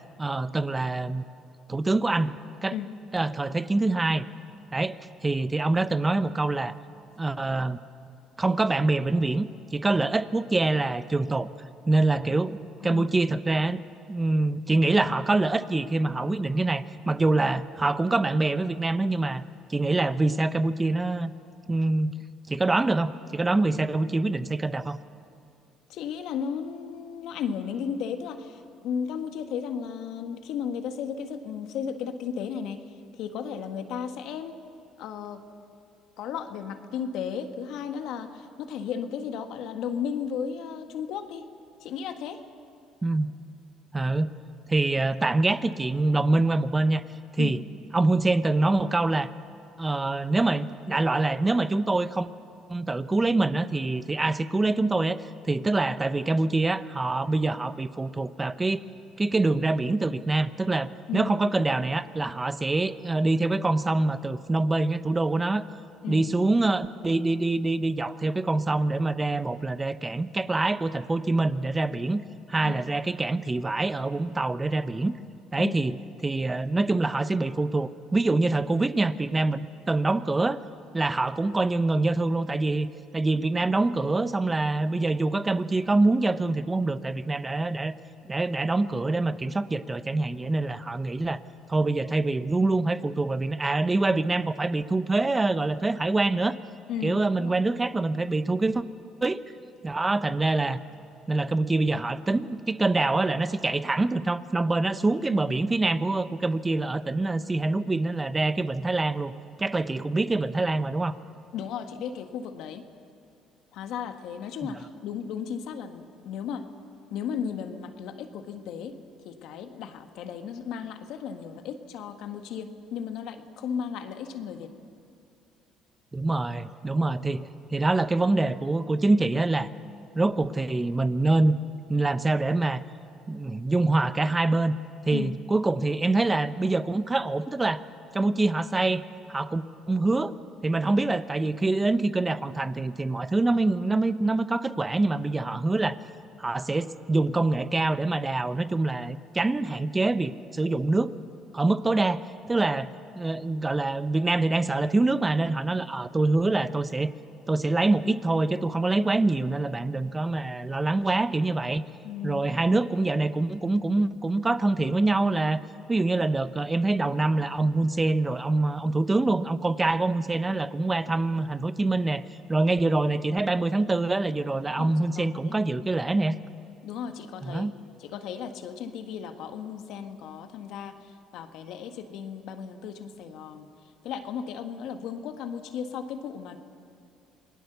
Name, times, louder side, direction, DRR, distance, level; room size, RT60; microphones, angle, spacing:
voice 1, 0.2-1.2 1.7-2.3 2.6-2.7 3.1-4.2 4.7-6.7 7.2-7.8 8.4-11.5 11.8-12.6 12.8-13.8 14.1-19.4 19.7-21.3 21.7-22.1 22.5-25.0 43.0-43.3 43.9-44.3 44.7-47.0 47.3-47.6 47.9-49.3 49.8-52.3 52.7-58.8 59.2-65.6 66.1-72.2 72.5-75.1 75.5-76.0 76.2-80.6 80.9-82.9 83.1-87.9 88.3-91.4 91.7-96.6 97.0-98.8 99.2-99.4 99.8-100.8 101.3-109.3 109.6-111.2 126.1-129.7 130.1-131.6 131.9-132.8 133.3-134.8 135.1-137.8 138.1-139.0 139.3-140.3 140.6-146.0 146.4-151.1 151.5-152.9 153.1-157.1 157.5-161.8 162.2-165.6 165.9-172.2 172.5-176.4 177.4-177.7, right 2 dB, 20° right, 13 dB, 0.9 m, -25 dB
voice 2, 25.9-32.8 33.2-34.6 35.0-35.4 36.2-41.5 41.8-42.4 47.4-47.5 61.1-61.3 66.0-66.3 72.6-72.8 75.6-75.8 96.9-97.5 111.5-112.8 113.7-116.6 117.1-118.9 119.2-124.7 135.1-135.3 152.9-153.0 162.0-162.8 174.7-175.6 176.8-177.7 178.0-183.7 184.0-186.6, left 7 dB, 75° left, 7 dB, 1.6 m, -35 dB
27.5 x 19.5 x 6.9 m, 2.5 s
supercardioid pair, 75°, 0 cm